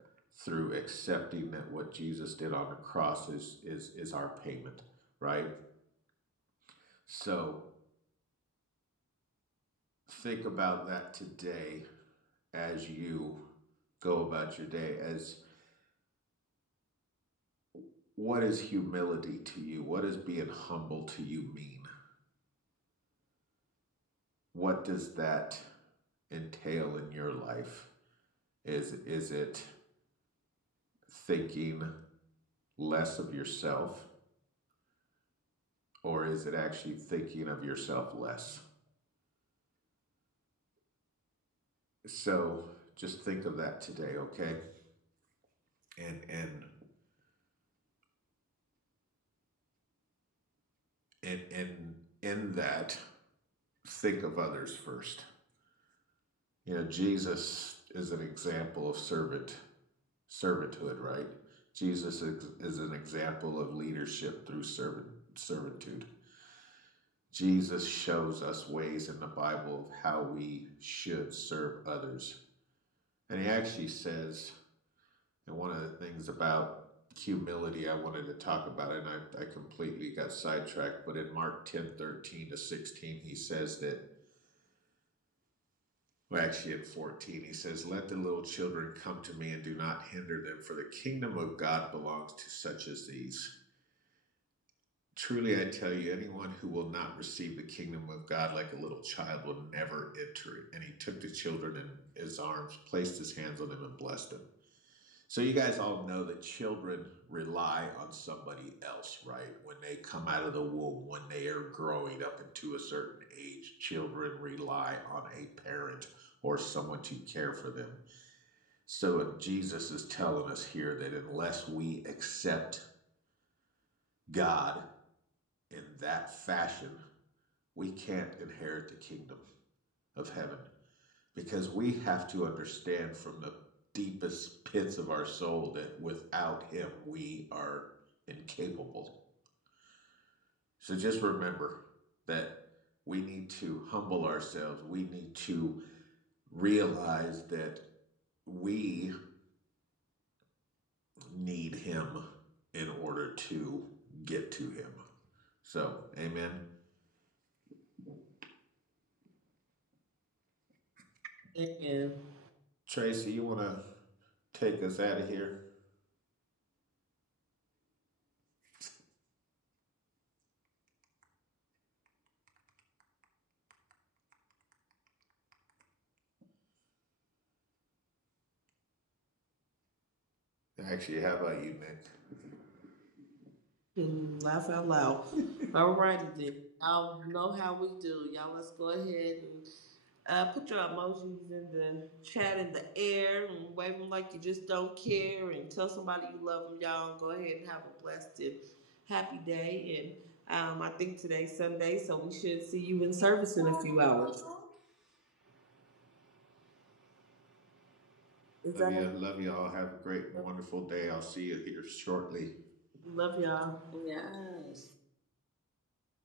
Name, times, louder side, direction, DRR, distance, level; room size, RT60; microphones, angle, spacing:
voice 1, 0.4-4.7 5.2-5.5 7.1-7.5 10.1-11.9 12.5-13.5 14.0-15.5 17.7-17.8 18.2-22.0 24.5-25.8 26.3-27.9 28.6-29.7 31.1-32.0 32.8-34.0 36.0-38.6 42.0-44.6 46.0-46.7 51.2-51.9 52.2-53.1 53.8-55.3 56.7-59.7 60.3-61.3 61.7-65.1 65.4-66.9 67.3-72.4 73.3-74.6 75.5-76.7 77.2-83.9 86.3-93.5 95.2-104.4 105.0-118.4 118.9-122.9 124.3-124.8 125.7-127.1 127.8-129.4 130.2-130.6 131.3-133.5 133.9-137.8 138.3-139.1 139.9-140.0 140.8-141.8 142.3-142.5 143.1-146.0 146.5-147.7 148.5-149.2 151.2-152.3 152.7-153.8 154.1-155.1 155.6-156.6 158.0-158.2 162.9-163.9 164.5-165.5 168.8-168.9 180.8-183.5 185.3-185.7 208.7-212.5, right 2 dB, 40° right, 4 dB, 1.2 m, -37 dB
voice 2, 161.5-162.4 184.0-185.3 185.7-186.5 186.8-189.9 190.3-198.5 199.1-200.1 200.5-204.4 208.6-209.1 210.3-210.4 213.0-214.1, right 3 dB, 65° right, 7 dB, 0.9 m, -34 dB
voice 3, 203.6-204.6 213.9-214.9, left 1 dB, ahead, -2 dB, 1.8 m, -43 dB
15.0 x 7.2 x 2.9 m, 0.73 s
head